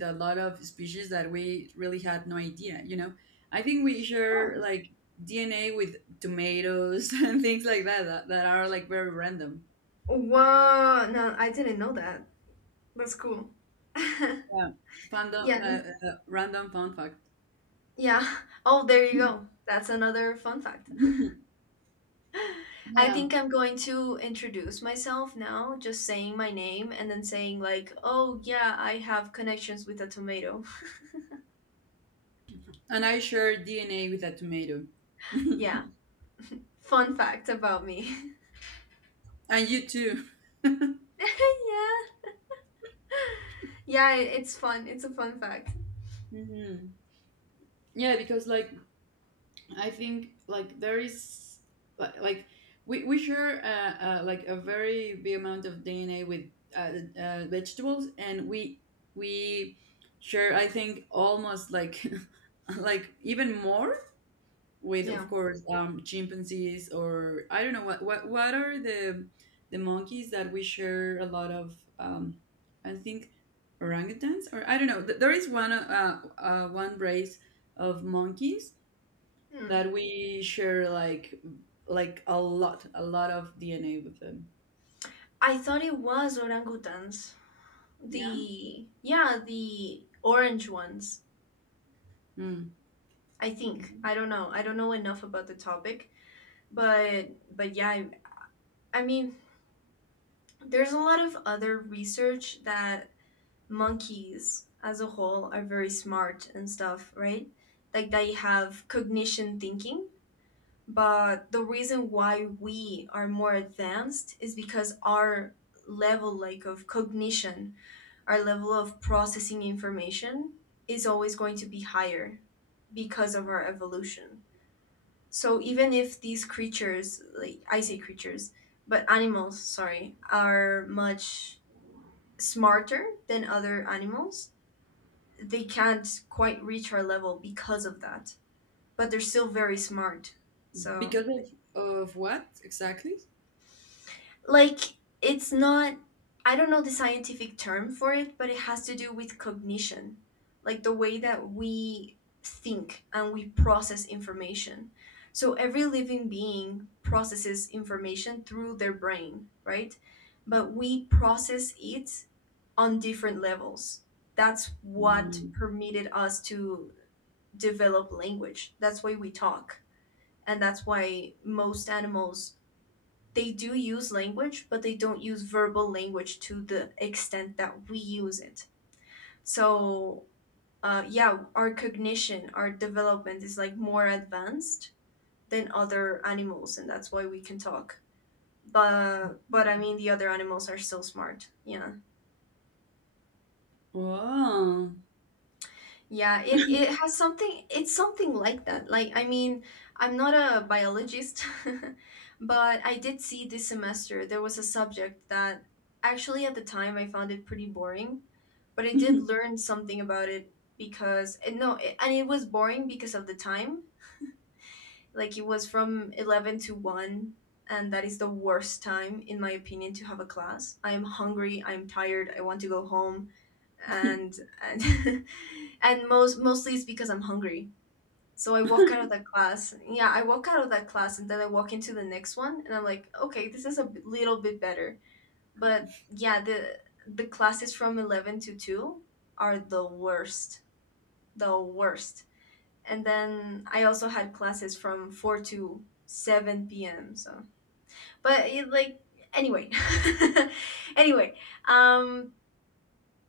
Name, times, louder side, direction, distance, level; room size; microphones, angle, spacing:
voice 1, 0.0-3.1 3.5-4.8 5.2-9.6 14.5-14.7 15.1-17.1 19.1-19.3 20.9-21.4 22.9-23.3 32.5-34.9 35.3-35.9 39.5-40.3 40.6-41.0 42.8-42.9 43.6-43.7 46.3-46.9 47.9-48.8 49.7-51.3 52.0-52.4 52.9-58.7 59.2-59.7 60.2-62.3 62.7-64.1 64.8-69.3 69.7-72.4 72.8-73.2 73.8-77.4 77.8-78.7 79.7-84.5 88.1-88.5 92.4-92.7 93.8-94.1 131.8-132.1 140.7-143.2 165.0-165.5 189.5-189.9 193.9-195.0 196.5-196.8 208.9-209.3 223.9-224.2 228.6-229.1, right 3 dB, 85° right, 0.9 m, -30 dB
voice 2, 10.1-12.2 13.0-13.5 13.9-14.5 15.4-15.8 18.0-19.4 19.7-20.8 22.3-31.4 35.2-35.8 36.4-38.3 38.6-38.8 41.2-42.6 43.1-46.2 65.0-65.3 79.5-79.8 85.0-87.3 88.0-91.2 93.4-96.1 96.7-98.2 98.9-99.4 100.6-103.1 103.7-107.5 107.9-110.1 110.9-115.5 115.9-120.6 120.9-122.4 122.9-124.4 125.3-128.5 128.9-131.5 132.4-134.5 135.4-138.2 139.0-140.2 140.8-141.2 144.1-144.9 145.2-146.0 146.4-150.2 150.6-152.1 152.4-159.9 160.5-162.2 162.8-164.0 164.4-166.9 167.5-169.8 170.5-172.5 173.4-178.5 179.1-180.2 180.8-184.7 185.5-188.0 188.7-191.4 191.7-192.0 195.6-205.6 206.0-208.2 208.8-210.4 210.8-214.3 214.6-217.3 217.7-223.3 223.8-224.3 224.6-227.7 228.4-229.1 229.3-234.9 235.6-236.8 237.1-239.0 239.4-240.4 241.4-242.1 242.8-245.8 246.1-247.5 247.9-249.0 249.3-252.3, left 3 dB, 70° left, 1.9 m, -29 dB
4.6 x 4.0 x 2.3 m
head